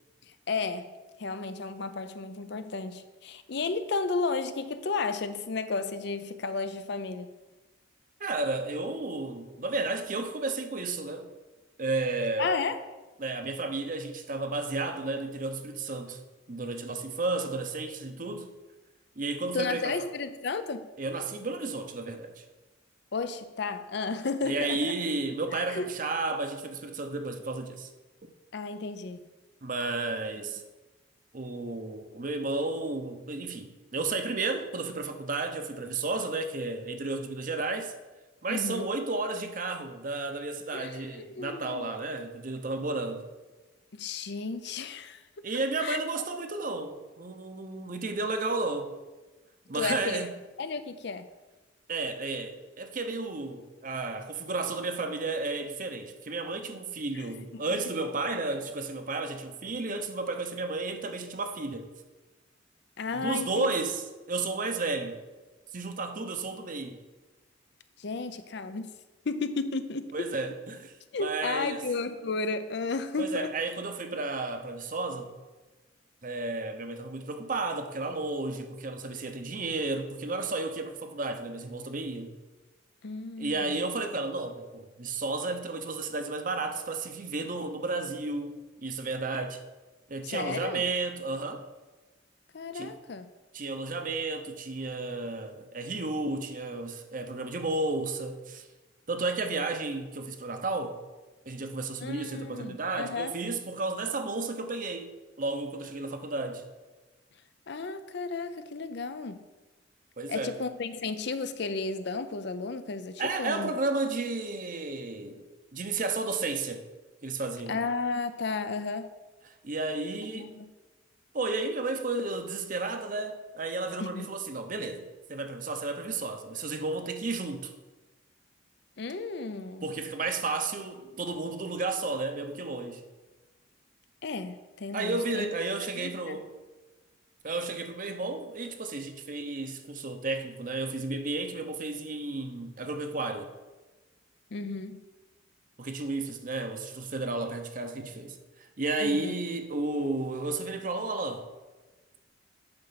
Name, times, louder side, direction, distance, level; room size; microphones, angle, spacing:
voice 1, 0.2-7.3 12.4-12.8 19.5-20.8 23.1-24.8 25.5-25.9 28.5-29.2 38.5-38.9 40.7-41.9 43.9-45.4 45.8-46.0 49.7-50.3 50.6-51.3 57.1-57.3 57.5-57.9 63.0-63.7 68.0-68.9 69.2-70.1 71.1-73.5 74.1-74.2 83.0-83.8 90.2-90.8 92.5-93.3 102.0-103.3 107.7-109.4 110.3-113.8 117.7-119.1 120.3-120.7 124.0-124.3 129.0-129.9 134.2-135.5 135.9-136.4 144.5-145.0 149.0-149.3, left 4 dB, 60° left, 0.6 m, -33 dB
voice 2, 8.2-11.3 11.8-12.6 13.2-16.2 16.5-18.5 19.2-20.0 21.0-22.4 24.4-27.9 29.6-30.6 31.3-37.9 38.4-43.3 45.4-49.0 49.7-50.3 51.9-61.9 63.1-65.2 65.7-67.0 70.1-70.9 71.2-71.8 73.2-75.3 76.2-82.3 83.4-89.6 90.1-91.7 92.7-93.0 93.5-98.7 99.1-101.0 101.5-105.1 105.4-106.6 110.2-110.5 113.2-115.4 115.7-116.8 117.2-117.8 119.6-120.5 121.3-127.7 129.8-133.0 134.9-136.5 137.4-143.5 145.8-151.5, right 3 dB, 45° right, 0.8 m, -32 dB
8.8 x 5.0 x 5.8 m
head